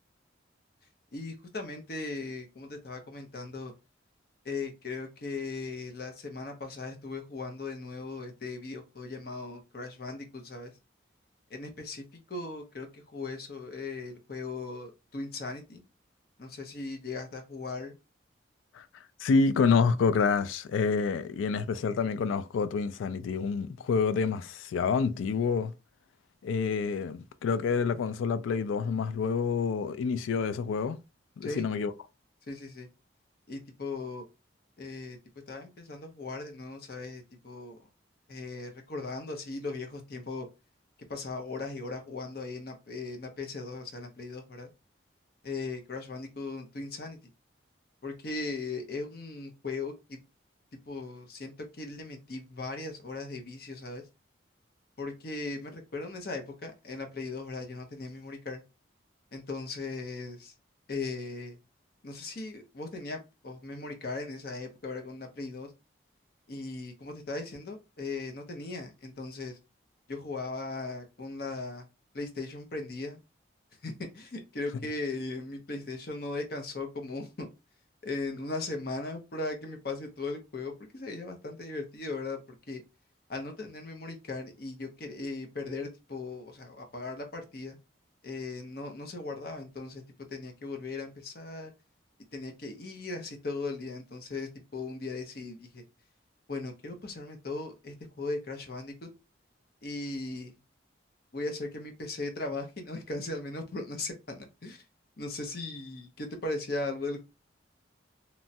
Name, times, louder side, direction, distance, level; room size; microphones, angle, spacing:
voice 1, 1.1-3.7 4.4-10.7 11.5-15.8 16.4-18.0 31.4-31.7 32.5-32.9 33.5-34.3 34.8-35.2 35.5-37.8 38.3-40.5 41.1-44.7 45.4-47.2 48.0-50.2 50.9-54.0 55.0-58.6 59.3-60.5 60.9-61.6 62.0-65.7 66.5-69.6 70.1-71.9 72.1-73.2 73.8-77.5 78.0-82.8 83.3-87.8 88.2-90.0 90.3-91.7 92.3-95.8 96.5-99.1 99.8-100.6 101.3-104.8 105.2-107.2, left 3 dB, 50° left, 0.6 m, -38 dB
voice 2, 18.7-25.7 26.4-31.0 31.4-31.9, left 5 dB, 85° left, 0.3 m, -28 dB
3.0 x 2.2 x 2.6 m
head